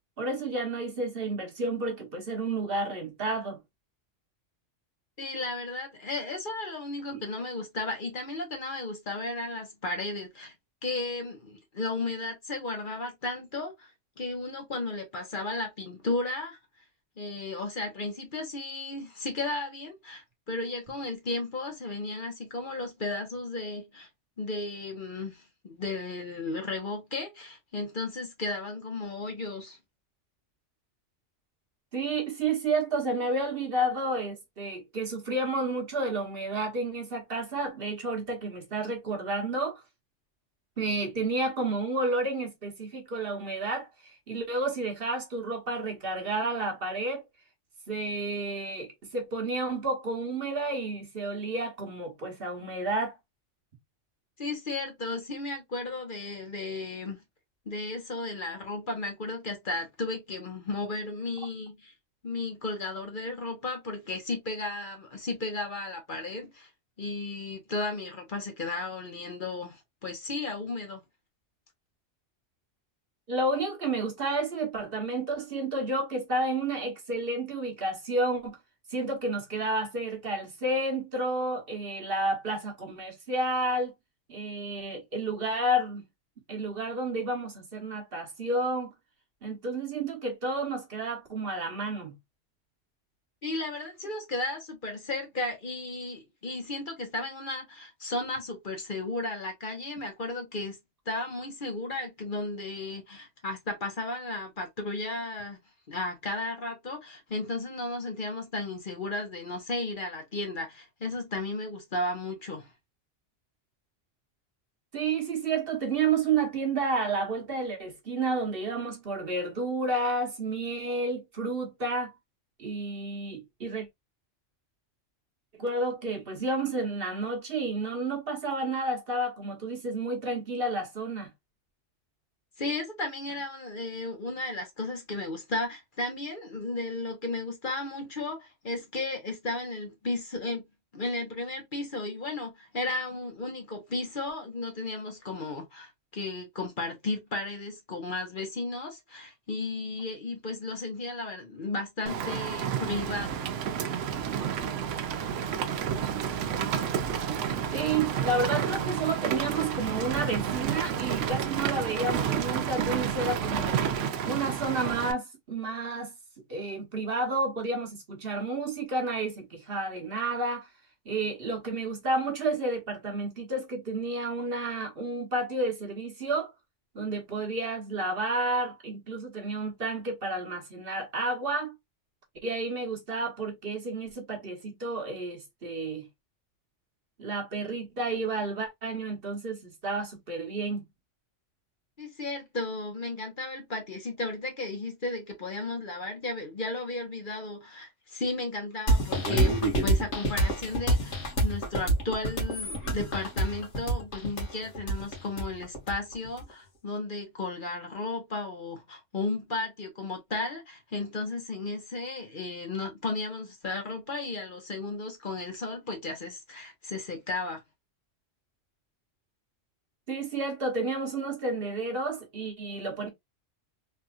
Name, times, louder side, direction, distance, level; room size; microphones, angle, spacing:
voice 1, 0.2-3.6 7.1-7.2 31.9-39.8 40.8-43.9 44.3-47.3 47.9-53.1 73.3-78.6 78.9-83.9 84.3-86.0 86.5-88.9 89.4-92.1 114.9-122.1 122.6-123.9 125.6-131.3 157.7-163.8 164.2-166.1 166.5-170.7 171.1-176.5 176.9-181.7 182.4-186.1 187.2-190.8 220.1-223.1, right 2 dB, 50° right, 1.1 m, -31 dB
voice 2, 5.2-10.5 10.8-13.9 14.2-16.6 17.2-24.1 24.4-29.8 54.4-57.2 57.7-61.9 62.2-66.7 67.0-71.0 93.4-100.8 101.1-105.6 105.9-112.7 132.6-140.6 140.9-153.6 192.0-217.6, left 2 dB, 45° left, 1.1 m, -34 dB
Rain, 152.1-165.1, right 8 dB, 80° right, 0.9 m, -30 dB
sound 1, 198.9-206.4, right 1 dB, 65° left, 1.6 m, -27 dB
3.5 x 2.8 x 2.3 m
omnidirectional pair, 1.3 m